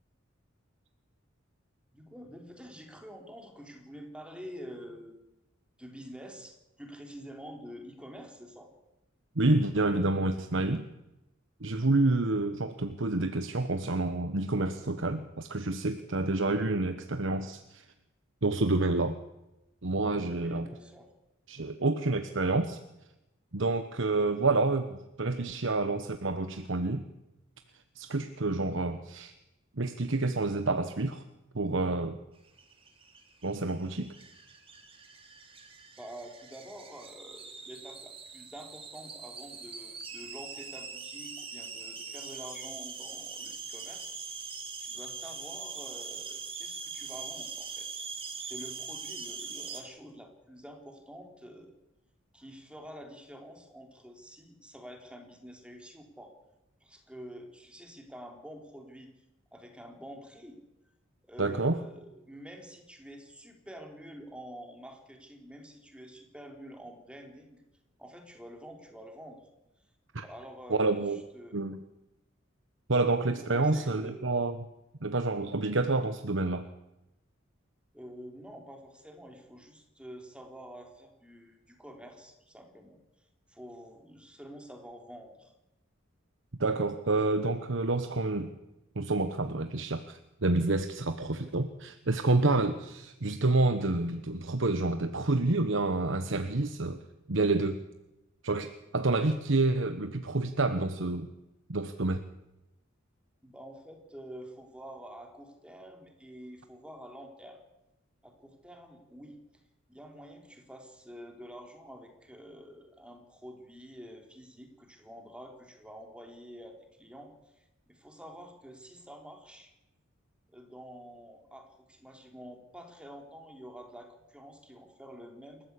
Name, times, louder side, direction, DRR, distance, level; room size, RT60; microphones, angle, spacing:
voice 1, 1.9-5.2 5.8-8.7 20.3-21.1 36.0-44.2 44.8-48.0 48.4-51.7 52.3-56.3 56.8-59.1 59.5-60.6 61.3-67.6 68.0-69.4 70.2-71.7 73.5-74.3 77.9-83.0 83.5-85.5 103.4-107.6 108.2-109.4 109.9-119.7 120.5-125.7, equal, 5° right, 3 dB, 3.8 m, -48 dB
voice 2, 9.3-10.9 11.6-17.8 18.4-19.2 19.8-20.7 21.5-22.8 23.5-27.0 27.9-29.3 29.8-31.2 31.5-32.2 33.4-34.1 61.4-61.8 70.1-70.2 70.7-71.2 71.5-71.8 72.9-74.7 75.0-76.7 86.6-88.5 88.9-97.0 97.3-97.8 98.4-101.3 101.7-102.2, right 2 dB, 70° right, 8 dB, 1.2 m, -28 dB
sound 1, 32.5-49.8, right 5 dB, 30° right, 3.1 m, -42 dB
28.0 x 14.5 x 8.5 m, 0.95 s
head